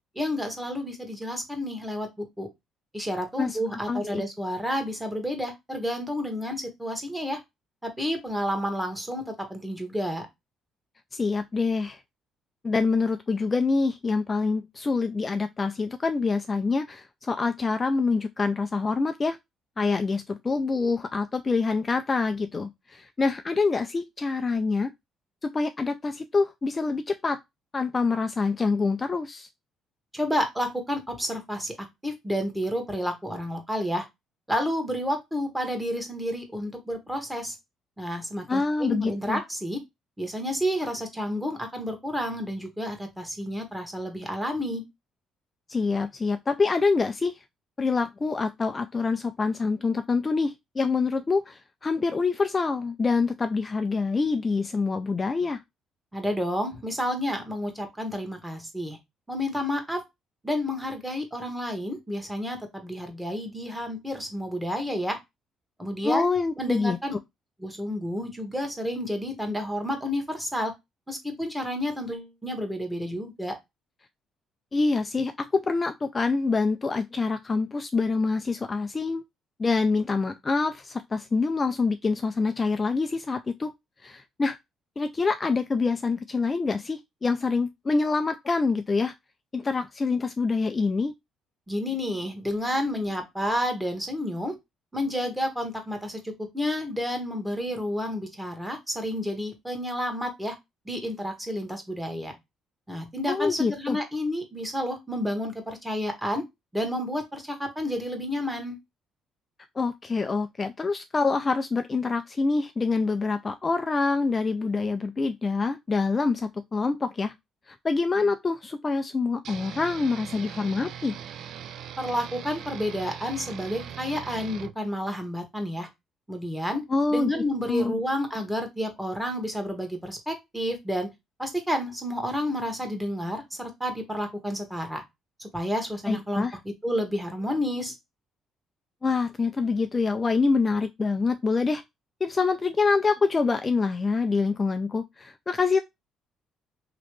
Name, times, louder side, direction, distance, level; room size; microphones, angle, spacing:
voice 1, 0.1-2.5 2.9-7.4 7.8-10.3 30.1-31.7 32.0-34.0 34.5-37.6 38.0-39.8 40.2-44.8 56.1-59.0 59.3-60.0 60.4-65.2 65.8-66.3 66.6-67.1 67.6-70.7 71.1-73.6 91.7-94.6 94.9-100.6 100.8-102.3 102.9-106.4 106.7-108.8 122.0-125.9 126.3-126.8 127.1-131.1 131.4-135.0 135.4-136.4 136.8-137.9, equal, 5° right, 1.3 m, -30 dB
voice 2, 3.9-4.2 11.1-12.0 12.6-19.4 19.8-24.9 25.4-27.4 27.7-29.5 38.5-39.4 45.7-47.4 47.8-55.6 66.0-67.0 74.7-79.2 79.6-83.7 84.0-84.6 85.0-89.1 89.5-91.1 103.3-104.0 109.8-117.3 117.7-121.1 126.9-128.0 136.1-136.6 139.0-141.8 142.2-145.8, left 4 dB, 30° left, 0.3 m, -26 dB
sound 1, 119.4-124.7, right 8 dB, 70° right, 0.4 m, -40 dB
3.0 x 2.9 x 3.1 m
supercardioid pair, 75°, 0 cm